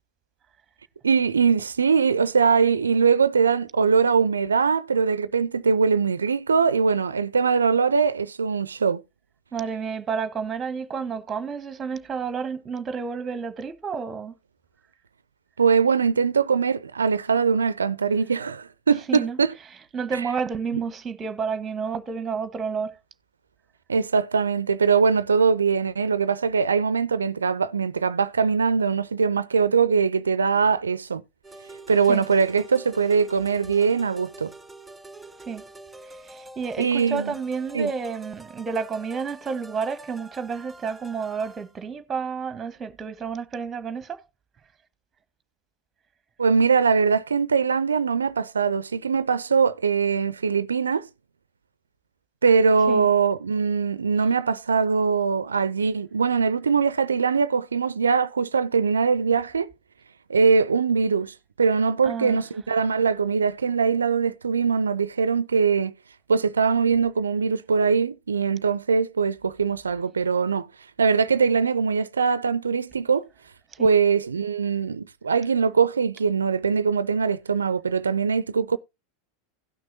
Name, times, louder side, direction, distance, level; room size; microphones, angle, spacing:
voice 1, 1.0-9.0 15.6-19.5 23.9-31.2 31.9-34.5 36.8-37.3 37.7-37.9 46.4-51.1 52.4-59.7 60.3-65.9 66.3-70.7 71.0-73.3 73.8-78.8, right 5 dB, 85° right, 0.4 m, -22 dB
voice 2, 9.5-14.4 19.1-19.4 19.9-23.0 32.1-32.3 35.4-35.6 36.0-44.2 52.9-53.1 62.0-62.4 73.7-74.0, right 5 dB, 25° right, 1.0 m, -30 dB
sound 1, 31.4-41.7, right 2 dB, 5° right, 3.0 m, -45 dB
17.0 x 6.1 x 2.6 m
hypercardioid pair, 90°, 0 cm